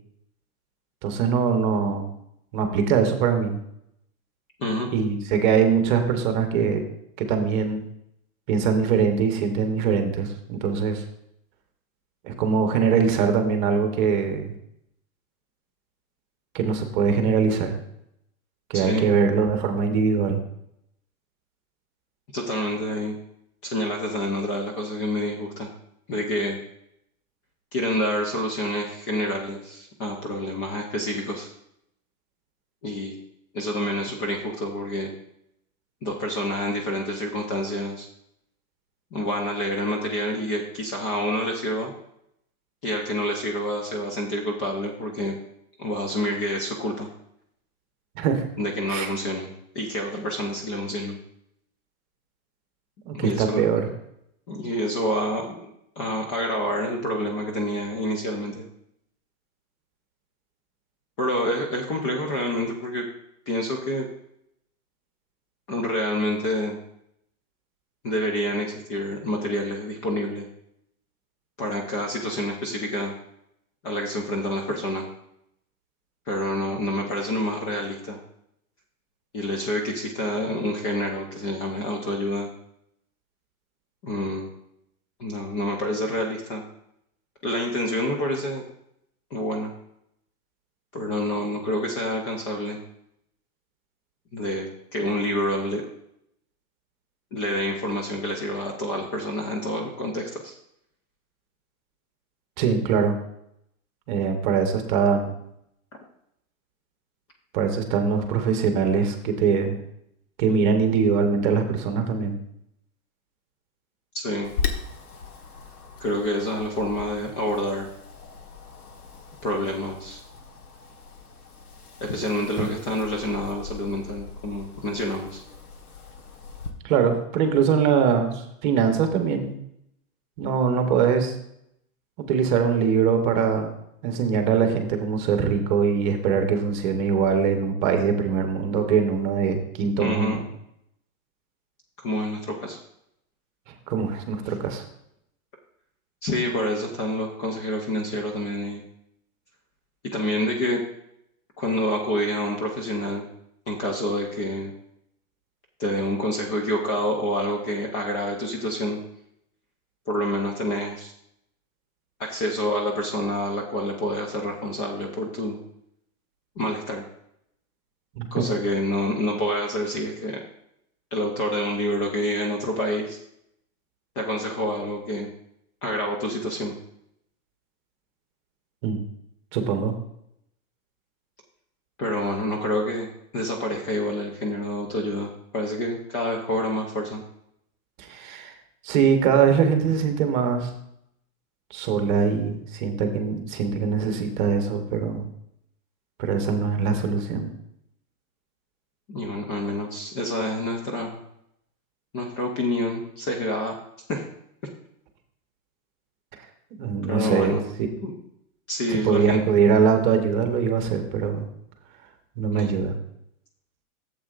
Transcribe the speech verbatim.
Entonces no, no, no aplica eso para mí. Ujú. Y sé que hay muchas personas que, que también piensan diferente y sienten diferentes. Entonces es como generalizar también algo que, que no se puede generalizar, que hay que Sí, verlo de forma individual. totalmente. Ahí señalaste también otra de las cosas que me disgustan, de que quieren dar soluciones generales a problemas específicos. Y eso también es súper injusto porque dos personas en diferentes circunstancias van a leer el material y que quizás a uno le sirva y al que no le sirva se va a sentir culpable porque va a asumir que es su culpa de que no le funcione y que a otra persona sí le funcione. Que Y está eso, peor. y eso va a agravar el problema que tenía inicialmente. Pero es, es complejo realmente porque pienso que realmente deberían existir materiales disponibles para cada situación específica a la que se enfrentan las personas, pero no, no me parece lo más realista. Y el hecho de que exista un género que se llame autoayuda, mm, no, no me parece realista. La intención me parece buena, pero no, no creo que sea alcanzable de que un libro le, le dé información que le sirva a todas las personas en todos los contextos. Sí, claro. Eh, para eso está, para eso están los profesionales que te, que miran individualmente a las personas también. Sí, creo que esa es la forma de abordar problemas, especialmente los que están relacionados a la salud mental, como mencionamos. Claro, pero incluso en las finanzas también. No, no puedes utilizar un libro para enseñarle a la gente cómo ser rico y esperar que funcione igual en un país de primer mundo que en uno de quinto Ujú, mundo, como en nuestro caso. como es nuestro caso. Sí, para eso están los consejeros financieros también ahí. Y también de que cuando acudís a un profesional, en caso de que te dé un consejo equivocado o algo que agrave tu situación, por lo menos tenés acceso a la persona a la cual le podés hacer responsable por tu malestar. Cosa que no, no podés hacer si es que el autor de un libro que vive en otro país te aconsejó algo que agravó tu situación. Mm, supongo. Pero bueno, no creo que desaparezca igual el género de autoayuda. Parece que cada vez cobra más fuerza. Sí, cada vez la gente se siente más sola y siente que, siente que necesita eso, pero, pero esa no es la solución. Y bueno, al menos esa es nuestra, nuestra opinión sesgada. No Pero sé, bueno, si, si sí, la podía gente, acudir a la autoayuda lo iba a hacer, pero no me ayuda.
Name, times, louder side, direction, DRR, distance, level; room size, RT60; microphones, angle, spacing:
voice 1, 1.0-2.1 2.5-3.6 4.9-6.8 7.2-7.8 8.5-11.0 12.2-14.5 16.5-17.8 18.7-20.4 48.2-48.4 48.9-49.1 53.1-53.9 102.6-103.2 104.1-105.3 107.5-109.8 110.4-112.4 122.6-122.7 126.8-129.6 130.4-131.3 132.2-133.7 134.0-140.4 143.9-144.8 168.1-168.4 178.8-179.0 179.5-179.9 188.0-188.5 188.8-190.7 191.7-195.3 196.2-197.5 206.8-207.6 208.9-211.5 212.4-213.0, right 6 dB, 35° right, 6 dB, 1.0 m, -22 dB
voice 2, 4.6-4.9 18.7-19.1 22.3-23.2 23.6-25.7 26.1-26.6 27.7-31.5 32.8-33.2 33.5-35.1 36.0-38.1 39.1-41.9 42.8-45.4 45.8-47.1 48.6-49.5 49.7-51.2 53.1-53.7 54.5-58.6 61.2-63.0 63.5-64.1 65.7-66.8 68.0-70.5 71.6-73.1 73.8-75.1 76.3-78.2 79.3-82.5 84.0-84.5 85.2-86.6 87.4-88.6 89.3-89.7 90.9-92.8 94.3-95.8 97.3-100.5 114.1-114.5 116.0-117.9 119.4-120.2 122.0-125.4 140.0-140.4 142.0-142.8 146.2-148.8 150.1-150.8 151.6-153.3 153.7-154.7 155.8-159.0 160.1-161.1 162.2-165.6 166.6-167.0 168.3-170.4 171.1-173.2 174.2-175.3 175.8-176.7 182.0-183.1 183.3-187.2 199.1-201.2 202.1-203.8 204.1-204.2 207.1-207.6 208.0-208.1 208.7-209.4 212.5-212.7, left 1 dB, 20° left, 1 dB, 0.6 m, -27 dB
Wind, 114.4-126.7, left 5 dB, 85° left, 1.4 m, -38 dB
12.0 x 7.6 x 2.5 m, 0.76 s
hypercardioid pair, 155°, 43 cm